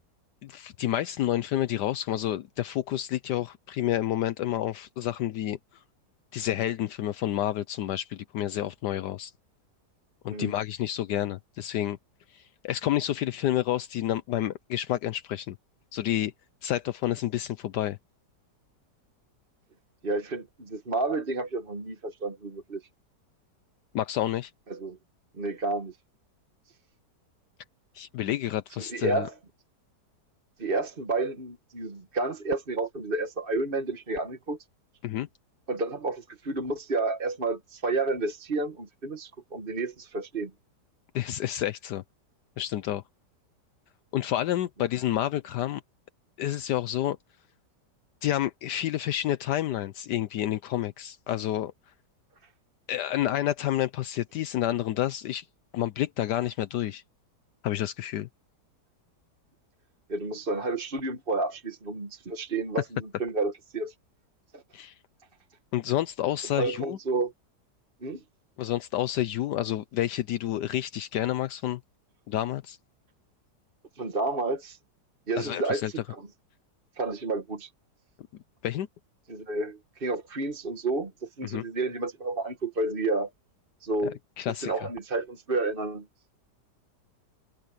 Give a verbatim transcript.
Die meisten neuen Filme, die rauskommen, also der Fokus liegt ja auch primär im Moment immer auf Sachen wie diese Heldenfilme von Marvel zum Beispiel, die kommen ja sehr oft neu raus. Und die Mhm. mag ich nicht so gerne. Deswegen, es kommen nicht so viele Filme raus, die na- meinem Geschmack entsprechen. So die Zeit davon ist ein bisschen vorbei. Ja, ich finde, das Marvel-Ding habe ich auch noch nie verstanden, so wirklich. Magst du auch nicht? Also, nee, gar nicht. Ich überlege gerade, So was die der. ersten, die ersten beiden, diese ganz ersten, die rauskommen, dieser erste Iron Man, den hab ich mir angeguckt. Mhm. Und dann hat man auch das Gefühl, du musst ja erstmal zwei Jahre investieren, um Filme zu gucken, um den nächsten zu verstehen. Es ist echt so. Das stimmt auch. Und vor allem bei diesem Marvel-Kram ist es ja auch so, die haben viele verschiedene Timelines irgendwie in den Comics. Also äh, in einer Timeline passiert dies, in der anderen das. Ich, man blickt da gar nicht mehr durch, habe ich das Gefühl. Ja, du musst so ein halbes Studium vorher abschließen, um zu verstehen, was in diesem Film gerade passiert. Und sonst Und außer dann You, kommt so, hm? sonst außer You, also welche, die du richtig gerne magst von damals? Von damals, ja, Also so diese etwas alten ältere. Sitcoms fand ich immer gut. Welchen? Diese King of Queens und so, das sind so Mhm. die Serien, die man sich immer noch mal anguckt, weil sie ja Ja, so ein bisschen auch Klassiker. an die Zeit von früher erinnern.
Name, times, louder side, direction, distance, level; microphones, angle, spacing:
voice 1, 0.4-5.8 6.3-9.3 10.2-12.0 12.3-15.6 15.9-16.3 16.6-18.0 23.9-24.5 27.9-29.3 35.0-35.3 41.1-42.0 42.6-43.0 44.1-45.8 46.4-47.2 48.2-51.7 52.9-55.5 55.7-57.0 57.6-58.3 64.7-65.0 65.7-67.0 68.6-71.8 72.3-72.8 75.4-75.9 78.6-78.9 81.4-81.6 84.4-84.7, left 12 dB, 75° left, 1.3 m, -29 dB
voice 2, 20.0-22.8 24.7-25.0 25.4-25.9 28.9-29.3 30.6-34.6 35.7-40.5 60.1-63.9 64.5-64.6 66.6-67.3 68.0-68.2 74.0-74.8 75.3-76.2 77.0-77.7 79.3-83.3 83.8-84.2 84.6-86.0, right 3 dB, 35° right, 1.7 m, -30 dB
omnidirectional pair, 1.8 m